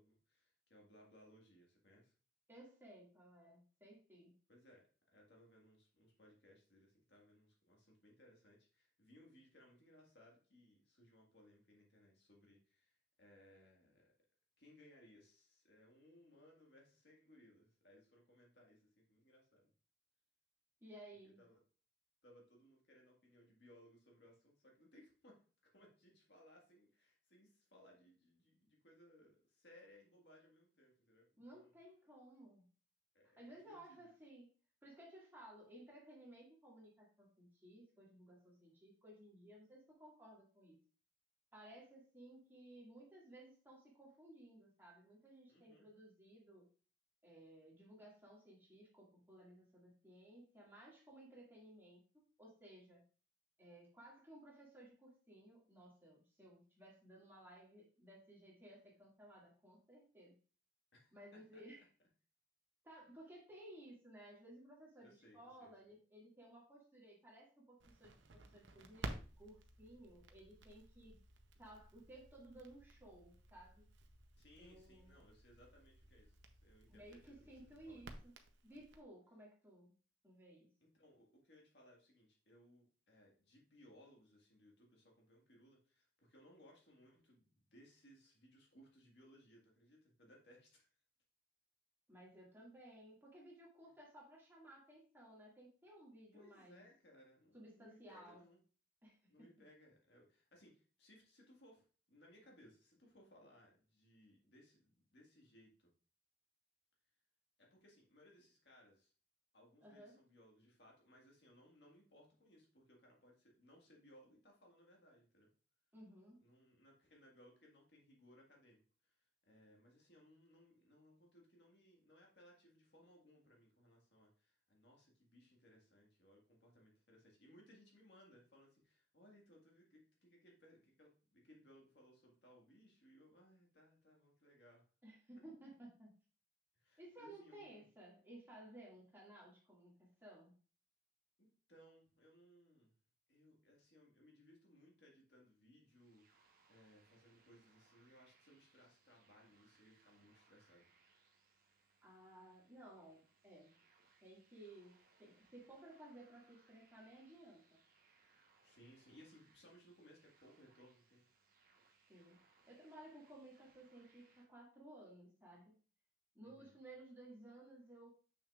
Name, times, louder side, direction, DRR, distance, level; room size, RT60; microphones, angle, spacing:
voice 1, 0.0-2.1 4.5-4.8 5.1-14.1 14.6-19.7 21.4-21.6 22.2-31.7 33.1-34.1 45.5-45.9 60.9-61.6 65.0-65.7 74.4-76.3 76.6-77.5 77.9-78.0 80.8-90.9 96.3-98.6 99.3-105.9 107.6-109.1 109.5-115.5 116.4-134.8 136.7-137.9 141.4-142.9 143.3-151.2 158.6-161.3 166.4-166.7, equal, 60° left, -1 dB, 1.8 m, -65 dB
voice 2, 2.5-4.4 20.8-21.4 31.4-32.7 33.4-34.5 34.8-40.8 41.5-46.7 47.2-53.0 53.6-60.3 61.1-61.8 62.8-71.2 71.6-73.9 74.6-75.2 76.9-78.3 78.6-79.9 80.2-80.7 92.1-96.8 97.5-98.4 99.0-99.2 109.8-110.2 115.9-116.4 135.0-136.1 137.0-140.5 152.0-153.7 154.2-157.8 162.1-165.8 166.3-168.1, right 1 dB, 10° right, -4 dB, 2.1 m, -58 dB
Crackle, 67.8-79.0, right 2 dB, 70° right, 0.7 m, -54 dB
sound 1, 145.9-164.5, right 4 dB, 45° right, 1.0 m, -73 dB
6.9 x 6.3 x 2.4 m, 0.38 s
head